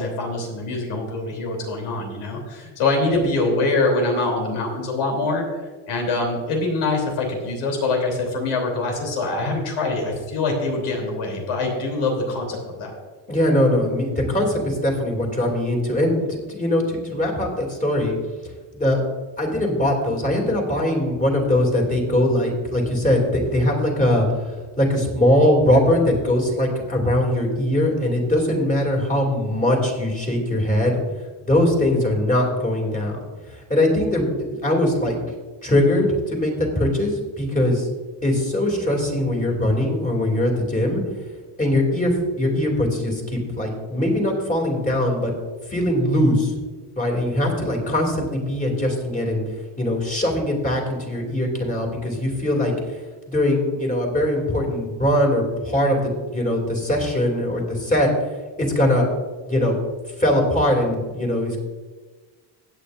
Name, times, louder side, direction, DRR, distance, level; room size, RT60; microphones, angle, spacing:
voice 1, 0.0-5.4 5.9-13.0, left 2 dB, 75° left, 1 dB, 3.4 m, -24 dB
voice 2, 13.3-18.2 18.7-19.1 19.4-31.0 31.4-35.2 35.6-37.9 38.2-41.0 41.6-45.3 45.7-46.5 47.0-49.4 49.8-52.7 53.3-58.1 58.6-59.1 59.5-59.8 60.2-61.6, left 1 dB, 15° left, 0 dB, 2.7 m, -21 dB
16.0 x 8.7 x 2.6 m, 1.4 s
cardioid pair, 120°, 50 cm